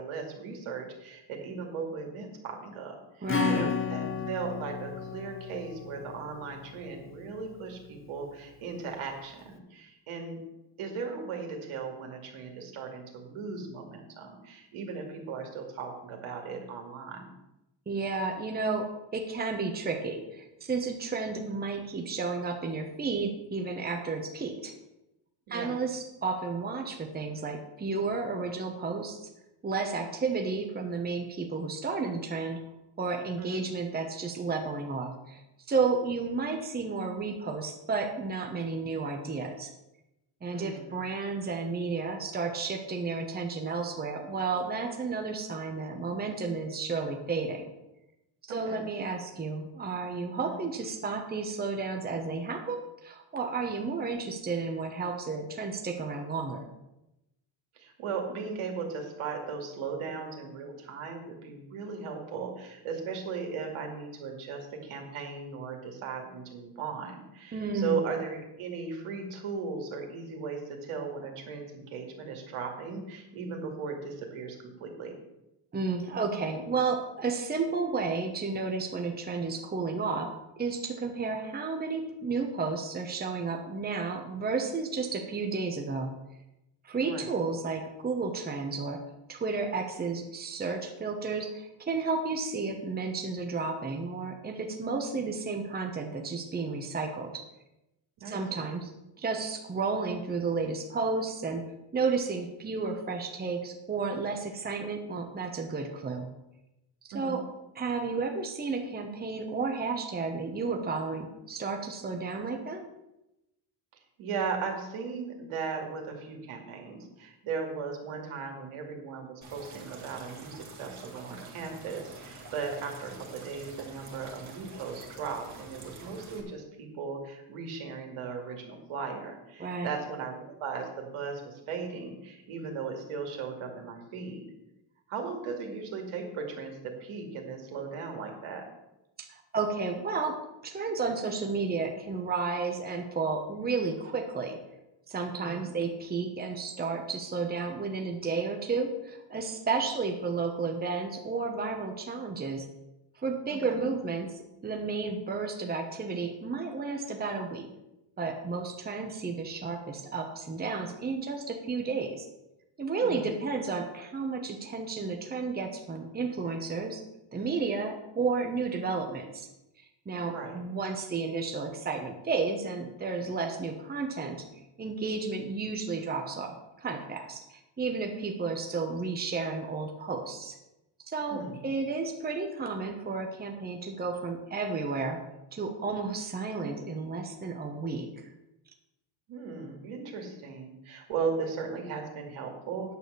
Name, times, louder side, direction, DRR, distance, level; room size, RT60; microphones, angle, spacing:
voice 1, 0.0-10.4 10.8-17.3 25.5-25.7 33.4-33.7 40.5-40.9 48.5-48.8 50.4-50.5 57.7-75.2 87.0-87.3 98.2-98.7 107.1-107.4 114.2-134.5 135.1-138.7 145.3-145.7 153.5-153.8 163.0-163.4 170.2-170.6 181.3-181.6 189.3-192.9, right 5 dB, 80° right, 2 dB, 2.5 m, -37 dB
voice 2, 3.2-3.7 17.9-24.7 25.5-29.2 29.6-32.6 33.0-35.4 35.7-39.7 40.4-47.7 48.5-56.6 67.5-68.0 75.7-86.1 86.8-89.0 89.3-97.5 98.2-98.9 99.2-101.7 101.9-106.3 107.1-107.5 107.7-112.9 129.6-129.9 139.3-144.6 145.1-152.7 153.2-157.7 158.2-162.3 162.8-167.0 167.3-169.5 170.1-174.5 174.8-180.6 181.1-185.2 185.5-188.2, right 4 dB, 20° right, 3 dB, 1.1 m, -32 dB
Acoustic guitar / Strum, 3.3-7.6, left 7 dB, 25° left, 0.8 m, -33 dB
sound 1, 119.4-126.4, right 3 dB, 35° right, 1.9 m, -47 dB
9.2 x 6.4 x 6.8 m, 0.91 s
cardioid pair, 145°, 49 cm